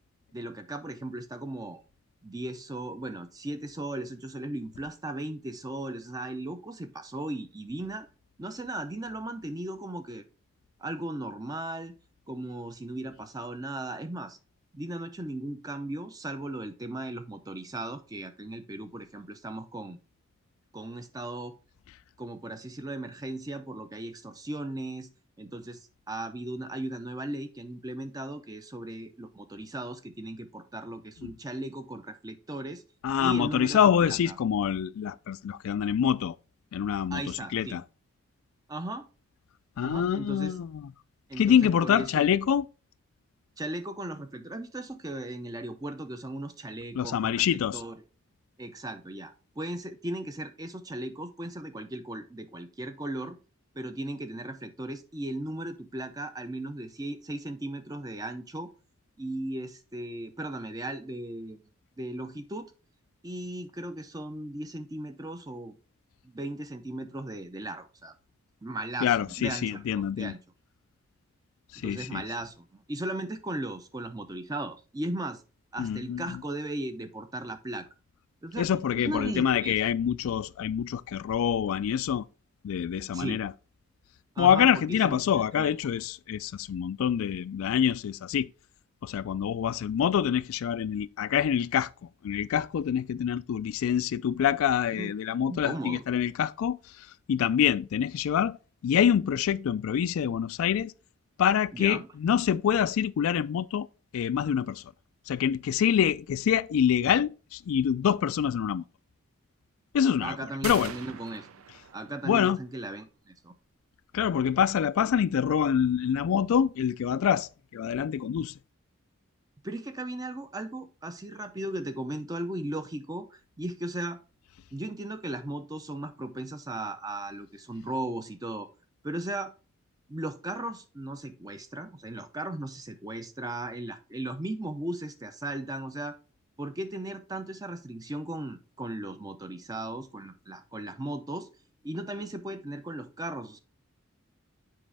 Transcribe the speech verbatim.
de lo que acá, por ejemplo, está como diez soles, bueno, siete soles, ocho soles, lo infló hasta veinte soles, o sea, el loco se pasó y, y Dina no hace nada, Dina lo ha mantenido como que algo normal, como si no hubiera pasado nada. Es más, Dina no ha hecho ningún cambio, salvo lo del tema de los motorizados, que acá en el Perú, por ejemplo, estamos con, con un estado, como por así decirlo, de emergencia, por lo que hay extorsiones. Entonces ha habido una, hay una nueva ley que han implementado que es sobre los motorizados que tienen que portar lo que es un chaleco con reflectores Ah, y el número de motorizados la vos decís placa. como el- las pers- los que andan en moto, en una Ahí está, sí. motocicleta. Ajá, ajá. Entonces, Ah. ¿Qué tienen que entonces por portar? eso, ¿Chaleco? chaleco con los reflectores. ¿Has visto esos que en el aeropuerto que usan unos Los chalecos con amarillitos. reflectores? Exacto, ya. Pueden ser, tienen que ser esos chalecos, pueden ser de cualquier, col- de cualquier color, pero tienen que tener reflectores y el número de tu placa al menos de seis centímetros de ancho y este, perdóname, de, al- de, de longitud y creo que son diez centímetros o veinte centímetros de, de largo, o sea, Claro, malazo, sí, de sí, ancho, entiendo, perdón, de entiendo. ancho. Sí, Entonces, sí. malazo, ¿no? Y solamente es con los, con los motorizados. Y es más, hasta el Mm. casco debe de portar la placa. O sea, Eso es porque una por el tema de que hay ridiculez. muchos, hay muchos que roban y eso, de, de esa Sí, manera. O acá en ajá, porque Argentina dicen pasó, que, acá de claro, hecho es, es hace un montón de, de años es así. O sea, cuando vos vas en moto tenés que llevar en el, acá es en el casco. En el casco tenés que tener tu licencia, tu placa de, mm, de la moto, la tiene que estar incómodo. en el casco. Y también tenés que llevar, y hay un proyecto en provincia de Buenos Aires para que ¿Ya? no se pueda circular en moto eh, más de una persona. O sea, que, que sea, ile- que sea ilegal ir dos personas en una moto. Eso es una Acá locura. también Pero bueno, están viendo con eso. Acá también bueno, están que la ven con eso. claro, porque pasa, la pasan y te roban en la moto, el que va atrás, el que va adelante conduce. Pero es que acá viene algo, algo así rápido que te comento, algo ilógico, y es que, o sea, yo entiendo que las motos son más propensas a, a lo que son robos y todo, pero, o sea, los carros no secuestran, o sea, en los carros no se secuestra, en, las- en los mismos buses te asaltan, o sea, ¿por qué tener tanto esa restricción con, con los motorizados, con, la- con las motos, y no también se puede tener con los carros?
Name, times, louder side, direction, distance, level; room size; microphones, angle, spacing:
voice 1, 0.3-1.8 2.2-8.1 8.4-10.2 10.8-11.9 12.3-14.4 14.7-20.0 20.7-21.5 22.2-25.1 25.4-32.8 33.2-33.8 34.1-34.4 37.1-37.8 38.7-39.1 39.8-40.5 41.3-42.3 43.6-48.0 48.6-53.4 53.8-58.7 59.2-61.6 62.0-62.7 63.2-65.7 66.2-68.1 68.6-70.4 71.8-75.4 75.7-77.9 78.4-78.7 78.9-79.8 83.1-83.4 84.4-85.2 85.5-85.7 94.9-95.1 95.5-96.0 101.7-102.1 110.2-111.5 111.9-113.5 119.6-124.2 124.7-128.7 129.0-129.5 130.1-136.1 136.6-141.5 141.8-143.6, right 1 dB, 15° right, 0.5 m, -37 dB
voice 2, 33.0-36.3 36.7-37.8 39.8-40.9 41.4-42.7 46.9-47.8 69.0-70.3 71.7-72.2 75.8-76.4 78.6-82.2 82.6-83.5 84.4-88.5 89.0-91.9 92.2-98.6 98.8-100.9 101.4-103.9 104.1-104.8 105.3-108.8 109.9-110.4 110.6-110.9 112.2-112.6 114.1-118.5, left 8 dB, 75° left, 0.3 m, -26 dB
sound 1, 110.6-112.5, right 7 dB, 80° right, 0.5 m, -41 dB
7.5 x 4.9 x 3.3 m
head